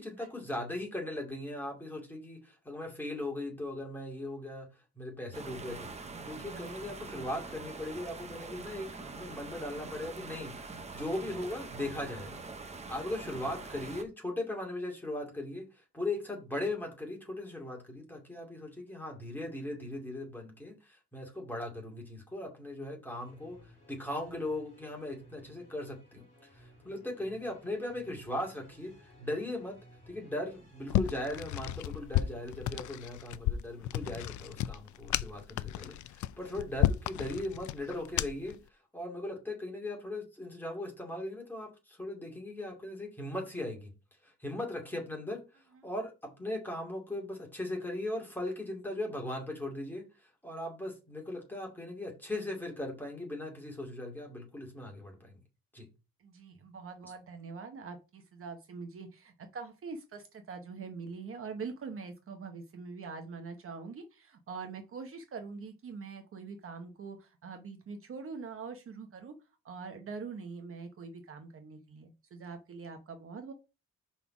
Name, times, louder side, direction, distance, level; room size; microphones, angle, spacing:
voice 1, 0.0-4.7 5.0-5.9 6.2-12.4 12.9-23.6 23.9-29.7 30.1-38.6 38.9-43.9 44.2-45.4 45.8-46.1 46.4-50.0 50.4-55.4 55.7-55.9, left 1 dB, 5° left, 2.3 m, -38 dB
sound 1, 5.3-14.0, right 3 dB, 20° right, 0.9 m, -44 dB
sound 2, 23.1-33.2, equal, 25° left, 3.9 m, -58 dB
sound 3, 30.9-38.6, left 13 dB, 75° left, 0.5 m, -33 dB
voice 2, 56.2-69.3 69.6-73.5, right 5 dB, 45° right, 1.0 m, -44 dB
5.4 x 4.2 x 6.0 m
wide cardioid pair, 160°, 30 cm